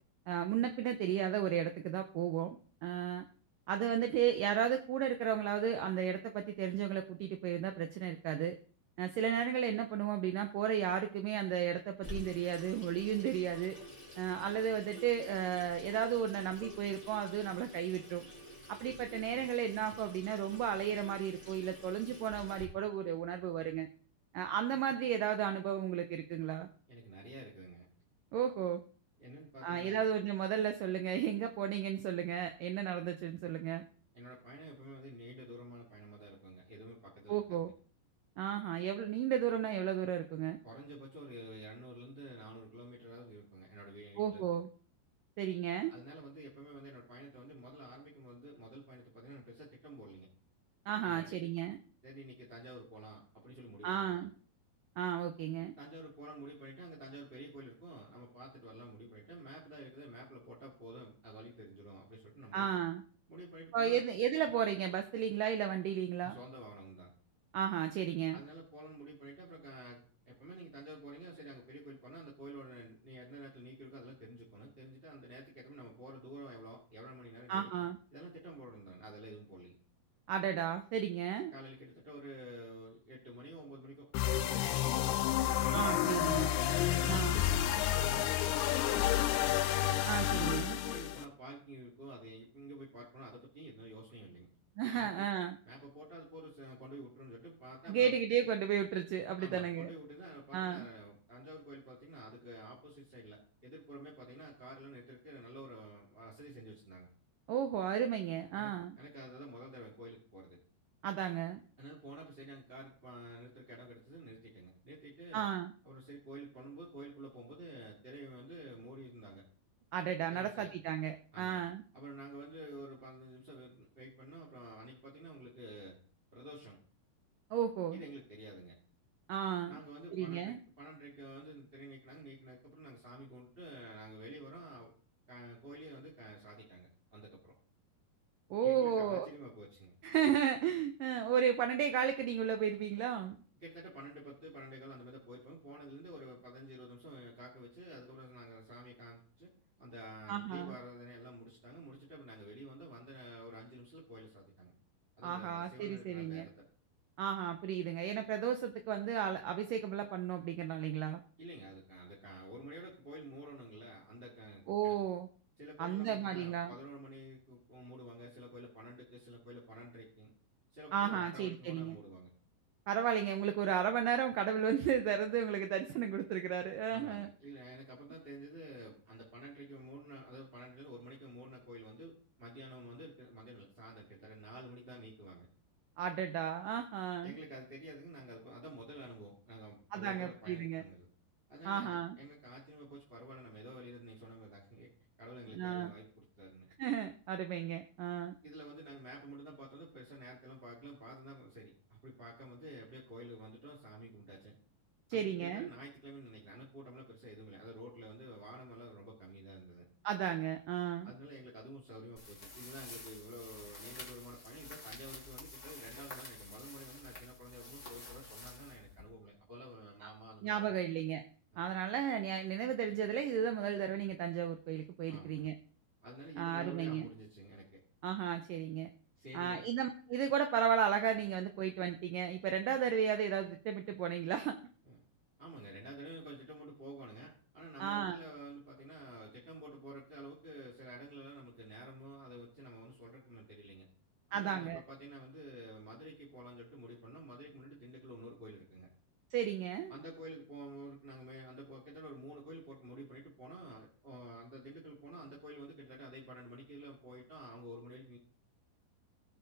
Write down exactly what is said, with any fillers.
அ முன்ன பின்ன தெரியாத ஒரு இடத்துக்கு தான் போவோம். அ அது வந்துட்டு யாராவது கூட இருக்கிறவங்களாவது அந்த இடத்த பத்தி தெரிஞ்சவங்கள கூட்டிட்டு போயிருந்தா பிரச்சனை இருக்காது. அ சில நேரங்கள்ல என்ன பண்ணுவோம் அப்டின்னா, போற யாருக்குமே அந்த இடத்த பத்தியும் தெரியாது, மொழியும் தெரியாது. அ அல்லது வந்துட்டு அ ஏதாவது ஒண்ண நம்பி போயிருப்போம், அது நம்மள கைவிட்டுரும். அப்படிப்பட்ட நேரங்கள்ல என்ன ஆகும் அப்டின்னா, ரொம்ப அலையிற மாரி இருக்கும். இல்ல தொலைஞ்சு போன மாரி கூட ஒரு உணர்வு வருங்க. அ அந்த மாதிரி ஏதாவது அனுபவம் உங்களுக்கு இருக்குங்களா? எனக்கு நெறைய இருக்குதுங்க. ஓஹோ! என்னன்னு ஆ பார்த்தீங்கன்னா, ஏதாவது ஒண்ணு முதல்ல சொல்லுங்க. எங்க போனீங்கன்னு சொல்லுங்க. என்ன நடந்துச்சுன்னு சொல்லுங்க. என்னோட பயணம் எப்பவுமே வந்து நீண்ட தூரமான பயணமா தான் இருக்குங்க. எதுவுமே பக்கத்துல ஓஹோ! இருக்காது. ஆஹா. எவ்ளோ நீண்ட தூரம்னா எவ்வளோ தூரம் இருக்குங்க? குறைஞ்சபட்சம் ஒரு இருநூறிலிருந்து நானூறு கிலோமீட்டராவது இருக்குங்க. என்னோட வீ ஓஹோ! வீட்லருந்து. சரிங்க. அதனால வந்து எப்பவுமே வந்து என்னோட பயணத்த வந்து முதல்ல ஆரம்பிக்கும்போது முதல் பயணத்த பார்த்தீங்கன்னா, நான் பெருசா திட்டம் போடலைங்க. ஆஹா, அ சரிங்க. சரி இன்னைக்கு தஞ்சாவூர் போலாம் அப்படின்னு சொல்லி முடிவு ஆ, பண்ணிட்டேன். ஆ ஓகேங்க. தஞ்சாவூர் போலான்னு முடிவு பண்ணிட்டேன். அங்க தஞ்சாவூர் பெரிய கோயில் இருக்கும். நம்ம பார்த்துட்டு வரலாம்னு முடிவு பண்ணிட்டேன். மேப் தான் இருக்குது. மேப்ல போட்டா போதும். அது வழி தெரிஞ்சிரும் அப்படின்னு சொல்லிட்டு நான் ஆ. முடிவு பண்ணேன். முடிவு பண்ணிட்டு இப்போ போனா எது எதுல போறீங்க? பஸ்ஸுலீங்களா? இல்ல வண்டிலீங்களா? சொந்த வாகனம் தான். ஆஹா, சரிங்க. அதனால போலான்னு முடிவு பண்ணிட்டு, அப்புறம் க எப்பவுமே நீங்க தஞ்சாவூர் போறீங்க, சரி அங்க பெரிய கோயில் போனா, அந்த கோயிலோட நீ எந்த நேரத்தில நீக்கி இருக்கோ அதெல்லாம் தெரிஞ்சுக்கணும். தெரிஞ்சுட்டு அந்த நேரத்துக்கு ஏத்த மாரி நம்ம போற தூரம் எவ்வளோ? எவ்வளோ மணி நேரம் ஆஹா. எடுக்கும்? இதெல்லாம் திட்டம் போடணும் தான். அதெல்லாம் எதுவும் போடலைங்க. அடடா! சரிங்க. காலையில கிட்டத்தட்ட ஒரு எட்டு மணி, ஒன்பது மணிக்கும் ஆ, சரிங்க. ஆ. ஆ, சரிங்க. கோயிலுக்கு போனா பார்க்கிங் இருக்கும். அது எங்க போய் பார்க் பண்ணணும், அத பத்தியும் எந்த யோசனையும் இல்லைங்க. மேப்பு ஆ. மேப்ப போட்டா அது போதும் ச கொண்டு போய் விட்டுரும்ன்னு சொல்லிட்டு பார்த்தேன். அப்புறம் கேட்டுக்கிட்டயே கொண்டு போய் விட்டுருச்சு. ஆமா. அப்படித்தானங்க? கொண்டு போய் விட்டது. அங்க ஆ. பார்த்தீங்கன்னா, தஞ்சாவூர் கோயில் பார்த்தீங்கன்னா, அதுக்கு ஆப்போசிட் சைட்ல எதிர்ப்புறமே பார்த்தீங்கன்னா, கார்லாம் நிறுத்துறதுக்கு நல்ல ஒரு வசதி செஞ்சு வச்சிருந்தாங்க. ஓஹோ! அருமைங்க. ஆ. எனக்கு எனக்கு அதுதான் முதல் தடவ கோயிலுக்கு போறது. அதாங்க. அதனால போனப்ப சரி அங்க கார் ப நிறுத்துறதுக்கு இடம் கிடைச்சது. நிறுத்திட்டேங்க. நிறுத்திட்டு ஆ. அப்புறம் சரி கோயிலுக்கு பண்ணும்போது கோயிலுக்குள்ள போம்போது திரைய வந்து மூடி இருந்தாங்க. அடடா! நட திரை ச சாத்திட்டாங்க. ஆ. ஆமா. அப்புறம் நாங்க வந்து ஒரு பதினைந்து நிமிஷம் வெ வெயிட் பண்ணோம். அப்புறம் அன்னைக்கு பார்த்தீங்கன்னா, உங்களுக்கு பிரதோஷம். ஓஹோ! இது எங்களுக்கு தெரியாதுங்க. ஆ. நாங்க வந்து சரிங்க. 12:30 12:30க்கு வந்து திரை நீக்குனாங்க. நீக்குனதுக்கப்புறம் நாங்க சாமி கும்பிட்டு நாங்க வெளிய வரோம். க கோயிலே வந்து க சாத்திட்டாங்க. வந்ததுக்கப்புறம். எங்களுக்கு ஓ! ஆச்சரியமா போச்சுங்க. ஒரு பன்னிரண்டு காலுக்கு நீங்க உள்ள போயிருப்பீங்களா? கிட்டத்தட்ட பன்னிரண்டு பத்து, பன்னிரண்டு பதினைந்து அந்த மாரி தான் போயிருப்போம். போனதுலருந்து ஒரு பதினைந்து, இருபது நிமிஷம் காக்க வச்சு, அதுக்கப்புறம் நாங்க சாமிய காமிச்சு, அந்த ஆஹா. தீப ஆராதனை எல்லாம் முடிச்சுட்டாங்க. முடிச்சுட்டு அப்புறம் நாங்க வெளிய வந்தோம். வந்த ஒரு ஐந்து நிமிஷத்துல கோயில சாத்திட்டாங்க. அதுவும் அந்த ஆஹா. அந்த சரி, சிவன் இருக்கிற அந்த சரிங்க. இடத்த. ஆஹா, புரியுதுங்க. ஏன்னா பிரதோஷத்துக்கு வந்து அல அபிஷேகம்லாம் பண்ணணும் அப்படிங்கிறனாலைங்களா? இல்லைங்க. அது க அந்த க ஒரு மணியோட கோயில் மூடணுங்கல்ல. அந்த க ஓ! இடம். சில அந்த கோயில்லாம் பார்த்தீங்கன்னா, மாரிங்களா? பதினொன்று மணிக்கு கு மூடுவாங்க. சில கோயில்ல 12க்கு, சில கோயில்ல 12:30க்கு, சில கோயில்ல ஆஹா. ஒன்றரை சரி, மணிக்கு மேல சரிங்க. மூடுவாங்க. பரவாயில்லைங்க. உங்களுக்கு ஒரு அரை மணி நேரம் கடவுள் வந்து திறந்து உங்களுக்கு தரிசனம் குடுத்துருக்கிறாரு. ஆஹ. ஆமாங்க. இல்ல எனக்கு அப்புறம் தான் தெரிஞ்சது, அந்த 12:30க்கு மூடுன அதாவது பன்னிரண்டு ஒரு மணிக்கு மூடுன கோயில் வந்து, மத்தியானம் வந்து மத்தியானம் இல்ல, சாயந்தரம் கிட்டத்தட்ட நாலு மணிக்கு தான் நீக்குவாங்க. அடடா! ஆஹா. எங்களுக்கு அது தெரியாதுங்க. நாங்க அது அதான் முதல் அனுபவம். நாங்க முதல் அதாங்க தடவ பயணம் புரியுதுங்க. பண்ணது. அதனால ஆஹா. எங்களுக்கு ஆச்சரியமா போச்சு. பரவால்ல நம்ம ஏதோ வழியில நீங்க சொன்ன மாரி தான் கடவுள் ஆ. எங்களுக்காக வாய்ப்பு குடுத்துட்டாருன்னு. அருமைங்க. ஆ. இதுல வந்து நாங்க மேப் மட்டும் தான் பார்த்தோம். பெருசா நேரத்தெல்லாம் பார்க்கல. பார்த்துதான் சரி. அப்படி பார்க்காம வந்து அப்படியே கோயிலுக்கு வந்துட்டோம். சாமி கும்பிட்டாச்சு. அன்னைக்கு சரிங்க. கிட்டத்தட்ட ஞாயிற்றுக்கிழமைன்னு நினைக்கிறேன். ஆனா கூட்டம்லாம் பெருசா எதுவும் இல்ல. அதான் ரோட்ல வந்து வாகனமெல்லாம் ரொம்ப கம்மி தான் இருந்தது. அதாங்க. ஆ. அதனால எங்களுக்கு அதுவும் சௌரியமா போச்சு. இதுதான் எங்களுக்கு இவ்வளோ நீண்ட தூரமான பயணம். இதுதான் தஞ்சாவூருக்கு வந்து கிட்டத்தட்ட இரண்டாவது முறை எனக்கு முதல் முறை வந்து நான் சின்ன குழந்தையா இருக்கும்போது போயிருக்கிறதா சொன்னாங்க. நான் எனக்கு அனுபவம் இல்ல. அப்போலாம் மாமா அந்த மாரி ஞாபகம் இல்லைங்க. அதனால நியா நினைவு தெரிஞ்சதுல இதுதான் முதல் தடவ நீங்க தஞ்சாவூர் கோயிலுக்கு ஆமா. போயிருக்கிறீங்க. அதனால ஆ, இது இதோடயே அருமைங்க. நான் முடிஞ்சுச்சுங்க எனக்கு. ஆஹா, சரிங்க. ஆ, சரி இந்த இது கூட பரவால்ல. அழகா நீங்க வந்து போயிட்டு வந்துட்டீங்க. இப்ப இரண்டாவது தடவையாவது ஏதாவது திட்டமிட்டு போனீங்களா? ம். ஆமாங்க. இரண்டாவது தடவை கொஞ்சம் திட்டம் போட்டு போகணுங்க. ஆனா ஆ. நம்ம ஊர்ல வந்து பார்த்தீங்கன்னா, திட்டம் போட்டு போறதுக்கு அளவுக்கு சில இடங்கள்லாம் நமக்கு நேரமும், அத வச்சு நம்ம வந்து சொல்றதுக்கு தெரியலைங்க. ஆனா நாங்க அதாங்க. இப்ப பார்த்தீங்கன்னா வந்து மதுரைக்கு போலான்னு சொல்லிட்டு முடிவு பண்ணோம். மதுரைக்கு முன்னாடி திண்டுக்கல்ல இன்னொரு கோயில் இருக்குங்க. சரிங்க. அந்த கோயிலுக்கு போறதுக்கு நாங்க மே அந்த கோ கிட்டத்தட்ட ஒரு மூணு கோயில் போட்டு முடிவு பண்ணிட்டு போனோம். அ அந்த திண்டுக்கல் போனோம். அந்த கோயில் வந்து கிட்டத்தட்ட அதே பன்னிரண்டு மணிக்குள்ள போயிட்டோம். அவங்க ஒரு மணி வரைக்கும்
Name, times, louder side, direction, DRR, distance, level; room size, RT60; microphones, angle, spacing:
voice 1, 0.3-3.3 3.7-8.6 9.0-13.8 14.2-18.2 18.7-23.9 24.3-26.7 28.3-28.8 29.6-33.8 37.3-37.7 38.4-40.6 44.2-44.7 45.4-45.9 50.9-51.8 53.8-54.3 55.0-55.7 62.5-63.0 63.7-66.4 67.5-68.4 77.5-78.0 80.3-81.5 85.7-86.5 87.1-87.4 90.0-90.8 94.8-95.6 97.9-99.9 100.5-100.9 107.5-109.0 111.0-111.6 115.3-115.7 119.9-121.8 127.5-128.0 129.3-129.8 130.1-130.6 138.5-139.3 140.0-143.4 150.3-150.8 155.2-156.5 157.2-161.2 164.7-165.3 165.8-166.7 170.9-172.0 172.9-177.3 186.0-187.4 189.9-190.8 191.7-192.2 195.5-195.9 196.8-198.4 205.1-205.7 210.0-211.1 220.4-221.2 221.6-225.5 226.4-227.1 228.0-228.9 229.3-234.6 237.8-238.2 244.3-244.8 249.3-249.9, right 10 dB, 85° right, 8 dB, 1.9 m, -34 dB
Water tap faucet / Sink (filling or washing), 12.0-22.6, left 1 dB, 5° left, 3.3 m, -49 dB
voice 2, 26.9-27.9 29.2-30.0 34.1-37.7 40.6-44.6 45.9-50.3 51.0-51.5 52.0-54.2 55.8-62.8 63.3-64.0 66.2-67.1 68.3-79.7 81.5-85.2 85.5-86.3 86.6-89.5 90.7-94.5 94.9-95.2 95.6-98.2 99.4-107.1 108.5-110.6 111.8-115.5 115.8-119.4 120.3-120.7 121.3-121.6 121.9-126.0 126.3-126.8 127.9-128.7 129.7-134.9 135.3-137.5 138.6-140.0 143.6-149.5 149.8-154.7 155.2-156.7 161.4-165.0 165.6-170.3 170.7-172.3 176.9-185.5 187.2-191.1 191.5-194.9 195.2-196.7 198.4-204.6 205.1-209.9 211.0-220.8 221.5-221.7 225.1-225.5 226.0-227.8 229.2-229.7 234.8-235.0 235.4-243.9 244.3-248.9 249.9-258.2, right 1 dB, 20° right, -5 dB, 1.5 m, -50 dB
sound 1, 84.1-91.3, left 12 dB, 80° left, 2.6 m, -30 dB
sound 2, 212.2-219.3, left 2 dB, 20° left, 2.5 m, -50 dB
16.5 x 6.9 x 3.9 m, 0.42 s
omnidirectional pair, 4.8 m